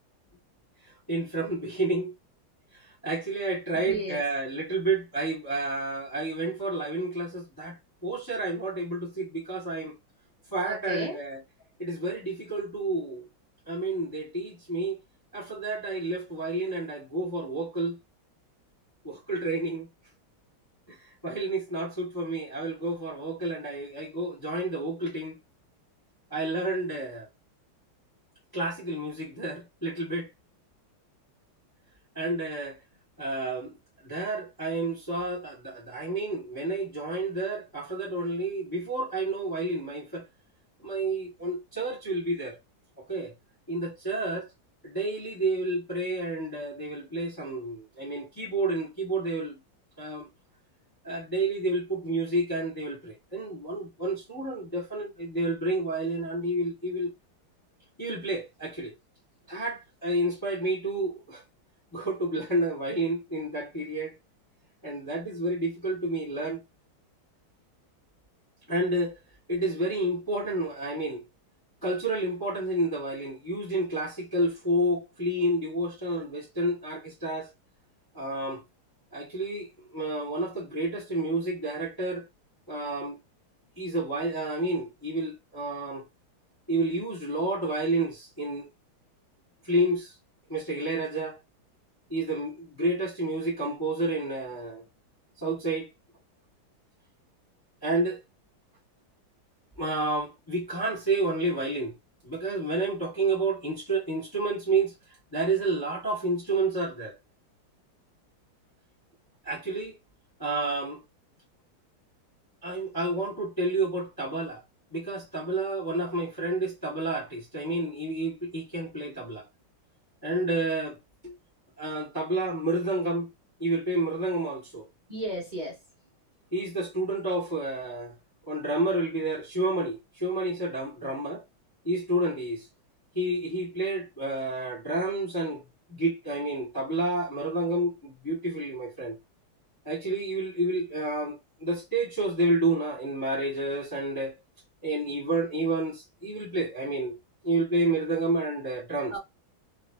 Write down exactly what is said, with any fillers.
in from beginning. Actually, I tried Yes. a little bit. I uh, I went for living classes. That posture I'm not able to sit because I'm fat, and Okay. uh, it is very difficult to. I mean, they teach me. After that, I left violin and I go for vocal vocal training. Violin is not suit for me. I will go for vocal and I I go join the vocal team. I learned uh, classical music there little bit, and uh, um, there I am saw uh, the, the- I mean when I joined there, after that only, before I know violin, my f- my one church will be there. Okay, in the church daily they will pray, and uh, they will play some, I mean, keyboard, and keyboard they will um, uh, daily they will put music and they will pray. Then one one student definitely they will bring violin, and he will he will he will play actually. That uh, inspired me to go to learn a violin in that period, and that is very difficult to me learn. And uh, it is very important, I mean, cultural importance in the violin, used in classical, folk, film, devotional, and western orchestras. um, Actually, uh, one of the greatest music director, um, is a viol- uh, I mean, he will um, he will use lot violins in films. Mister Ilayaraja is the greatest music composer in uh, South Side, and uh, we can't say only violin, because when I'm talking about instru- instruments means there is a lot of instruments are there. Actually, um, I I want to tell you about tabla, because tabla, one of my friend is tabla artist. I mean, he, he, he can play tabla, and uh, uh, tabla mridangam. He will play mridangam also. Yes, yes. He is the student of uh, one drummer will be there. Shivamani. Shivamani is a drum, drummer. He is student. He is. He he played uh, drums and git. I mean tabla, mridangam beautifully, my friend. Actually, you will you will um, the stage shows they will do na in marriages and uh, in even events. He will play. I mean, he will play mridangam and uh, drums.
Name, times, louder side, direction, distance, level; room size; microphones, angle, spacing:
voice 1, 1.1-2.1 3.0-7.8 8.0-9.9 10.5-11.4 11.8-13.2 13.7-15.0 15.3-18.0 19.0-19.9 21.2-25.4 26.3-27.3 28.5-30.3 32.1-32.8 33.2-33.7 34.0-40.3 40.8-42.6 43.1-43.3 43.7-44.5 44.8-49.6 50.0-50.3 51.0-57.1 58.0-58.9 59.5-61.4 61.9-64.2 64.8-66.6 68.7-69.2 69.5-71.2 71.8-77.5 78.1-78.6 79.1-82.2 82.7-83.2 83.8-86.1 86.7-88.7 89.6-90.1 90.5-91.4 92.1-94.8 95.4-95.9 97.8-98.2 99.8-101.9 102.2-104.9 105.3-107.2 109.4-109.9 110.4-111.0 112.6-114.6 114.9-119.4 120.2-121.0 121.2-121.4 121.8-123.3 123.6-124.9 126.5-128.1 128.5-131.4 131.8-132.6 133.1-135.6 135.9-139.2 139.8-144.3 144.8-147.1 147.4-149.1, right 2 dB, 20° left, 0.5 m, -30 dB
voice 2, 3.8-4.2 10.6-11.2 12.0-12.1 125.1-125.8 149.1-149.2, equal, 35° right, 0.7 m, -34 dB
3.2 x 2.5 x 2.2 m
omnidirectional pair, 2.3 m